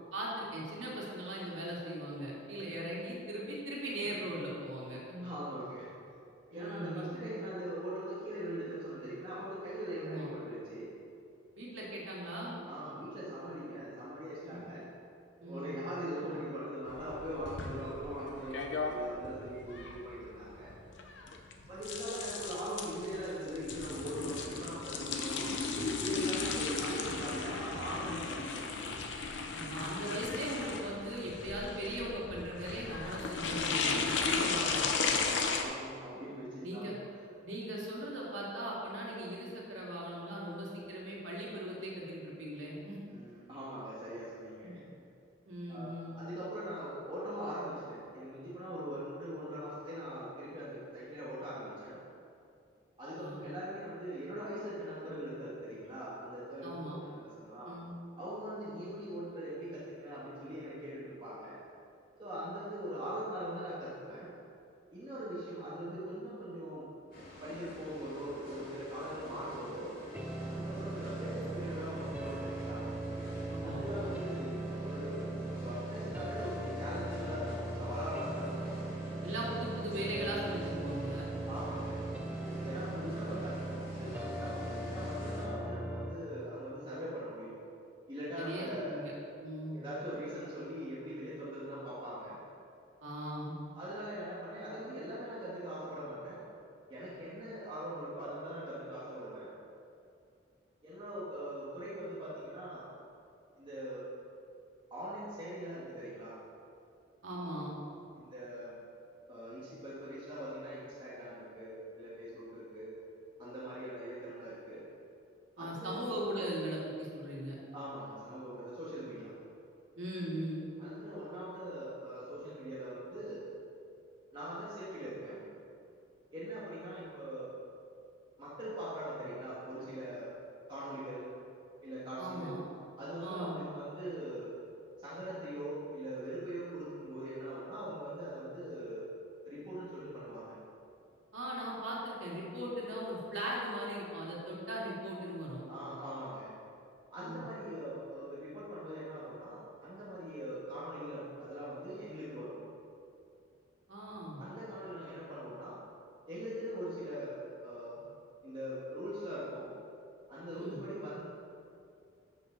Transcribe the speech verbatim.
பார்த்துருக்கேன். சின்ன பசங்கலாம் இந்த வேல செய்வாங்க. கீழ இறங்கி திருப்பி, திருப்பி நேர் ரோட்ல போவாங்க. ஆமாங்க. ஏன்னா, அந்த ம். பசங்க அந்த ஓடும்போது கீழ விழுந்துட்டேன்னு சொன்னேன் தெரியுங்களா? அப்பதான் கையில லைட்டா ஆமா. அடிபட்டுருச்சு. வீட்ல கேட்டாங்களா? ஆ வீட்ல செம அடிங்க. செம அடி அடிச்சுட்டாங்க. "உனக்கு ம். யார் இது ரோட்ல படுத்தது? நல்லா போய் வாங்க சொல்லு. அப்பதான் உனக்கு தெரியும்." அதெல்லாம் சொல்லி இது பண்ணிட்டு இருந்தாங்க. பட் இருந்தாலும் எனக்கு ஒரு ஆர்வம் இருந்துட்டே தான் இருந்தது. இது நம்ம ஓடணும். இதுதான் நம்ம பண்ணணும். அந்த வயசுலயே உங்களுக்கு வந்து எப்படியாவது பெரியவங்க பண்ற வேலைய நம்மளும் அப்படின்னு வச்சுதான் நீங்க நீங்க சொல்றத பார்த்தா, அப்பன்னா நீங்க இருசக்கர வாகனம்லாம் ரொம்ப சீக்கிரமே பள்ளி பருவத்திலே கத்துக்கிட்டு இருப்பீங்களே! ம். ஆமாங்க. சரியா சொன்னீங்க. அ ம், ம். அதுக்கப்புறம் நான் ஓட்டவும் ஆரம்பிச்சுட்டேன். எனக்கு மிஞ்சி போனா ஒரு ரெண்டு, ஒன்றரை மாசத்துலயே நான் திருப்பி அந்த சைக்கிள ஓட்ட ஆரம்பிச்சேன். அதுக்கப்புறம் ஆ. எல்லாருமே வந்து என்னோட வயசுல இருக்க நண்பர்கள் இருக்காங்க தெரியுங்களா? அந்த தேர்ட், ஃபோர்த், ஆமா. ஃபிஃப்த் பசங்கலாம். ம். அவங்க வந்து "நீ எப்படி ஓட்டுவ? எப்படி கத்துக்கின?" அப்படின்னு சொல்லி என்ன கேட்டுட்டு இருப்பாங்க. ஸோ அந்த வந்து ஒரு ஆர்வத்தினால வந்து நான் கத்துப்பேன். இன்னொரு விஷயம் அது வந்து கொஞ்சம் கொஞ்சம் வயது போகும்போதோ, ஒரு சில காலங்கள் மாறும்போதோ, அதுக்கப்புறம் இந்த பேச்சு திறன்லாம் ஒண்ணு வரும் இல்லைங்களா? அதுதான் வந்து ஒரு அ பேசினாலே ஒரு சேலஞ்சுல சவாலா பார்க்குறாங்க. எல்லாம் புது புது வேலைகளா சொல்லி தருவாங்க. ஆமாங்க. ஏன்னா புதுசா நம்ம கத்துக்கிட்டு கரெக்ட்டா புரிஞ்சுக்கிட்டா மட்டும் தான் வந்து நம்ம வந்து அங்க வந்து சர்வே பண்ண முடியும். இல்லாட்டா சரியா நம்மள சொன்னீங்க. ம். ஏதாச்சும் ஒரு ரீசன் சொல்லி எப்படி வெளிய துரத்துறதுன்னு தான் பார்ப்பாங்க. ஆ. அதனால நான் என்ன பண்ணேன், அதே மாரி எல்லாமே நான் கத்துக்க ஆசைப்பட மாட்டேன். எனக்கு என்ன ஆர்வம் இருக்கோ, அத மட்டும் தான் நான் கத்துக்க ஆசைப்படுவேன். என்னோட அ துறை வந்து பார்த்தீங்கன்னா, இந்த ஆன்லைன் செயலிலாம் இருக்கு தெரியுங்களா? ஆமா. இந்த அ இன்ஸ்ட் இப்ப இப்ப ரீசென்ட்டா பார்த்தீங்கன்னா, Instagram இருக்கு, இல்ல Facebook இருக்கு. அந்த மாரியான இணையதளம்லாம் இருக்கு. ஆ அந்த சமூக ஊடகங்கள பத்தி சொல்றீங்க. ஆமாங்க. சமூக ஊடகம் சோசியல் மீடியா. ம், ம். அதுல one of the a social மீடியால வந்து நான் தான் சேஃப்டில இருக்கேன். என்ன அப்படின்னா, இப்ப மக்கள் பார்க்குறாங்க தெரியுங்களா? ஒரு சில காணொளிகள், இல்ல ஆமா. காட்சிகள். அது ஆ. வந்து அவங்களுக்கு வந்து சங்கடத்தையோ, இல்ல வெறுப்பையோ குடுக்கும்போது என்ன ஆகும்னா, அவங்க வந்து அத வந்து ரிப்போர்ட்ன்னு சொல்லிட்டு பண்ணுவாங்க. ஆ நான் பார்த்துருக்கேன். ரிப்போர்ட்ன்னா ஒரு ஃபிளாக் மாரி இருக்கும். அத தொட்டா ரிப்போர்ட்ன்னு வரும். ஆ ஆமாங்க. அந்த ம். மாரி அ அ ரிப்போர்ட் பண்ணும்போது என்ன ஆகும்னா, அந்த மாரி காணொளிகள் அப் அதெல்லாம் வந்து எங்களுக்கு வரும். ஆ. அந்த காணொளில நாங்க என்ன பண்ணுவோம்னா, எங்களுக்குன்னு ஒரு சில அ இந்த ரூல்ஸ்லாம் இருக்கும். அந்த ரூல்ஸ் ம். படி வந்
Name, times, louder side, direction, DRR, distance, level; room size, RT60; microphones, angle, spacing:
voice 1, 0.1-5.3 6.5-7.2 10.0-10.3 11.6-12.5 14.4-14.7 15.4-15.7 29.5-34.9 36.6-36.9 37.4-43.0 44.6-44.7 45.4-46.1 53.2-53.4 56.6-57.0 57.6-57.9 65.9-66.0 73.5-73.9 79.2-81.3 82.8-83.1 88.4-89.1 89.4-89.8 93.0-93.6 107.2-107.7 115.6-117.6 120.0-120.7 132.2-132.6 133.2-133.6 141.3-145.6 147.2-147.4 153.9-154.4 160.5-160.8, right 1 dB, 90° right, -4 dB, 2.3 m, -39 dB
voice 2, 5.2-5.9 6.5-10.9 12.6-14.9 15.4-20.7 21.7-28.9 35.5-37.0 43.1-44.8 45.7-52.0 53.0-57.7 58.2-61.6 62.2-64.3 64.9-66.8 67.4-69.9 70.4-72.9 73.6-78.8 81.5-82.0 82.6-83.6 84.0-87.5 88.1-89.1 89.7-92.4 93.7-96.4 96.9-99.5 100.8-102.9 103.6-104.0 104.9-106.4 108.2-108.7 109.3-113.0 113.4-114.8 115.6-116.0 117.7-119.3 120.8-123.5 124.3-125.4 126.3-127.5 128.4-130.3 130.7-131.3 131.8-132.6 133.0-134.5 135.0-139.0 139.4-140.5 145.7-146.5 147.1-152.5 154.4-155.8 156.3-158.0 158.4-159.7 160.3-161.2, equal, 25° right, -10 dB, 1.9 m, -41 dB
sound 1, 16.9-35.6, left 4 dB, 65° left, 0.8 m, -36 dB
sound 2, 67.1-85.4, equal, 50° left, 2.3 m, -48 dB
sound 3, 70.1-86.1, right 1 dB, 5° right, 0.5 m, -39 dB
13.5 x 5.9 x 4.0 m, 2.5 s
head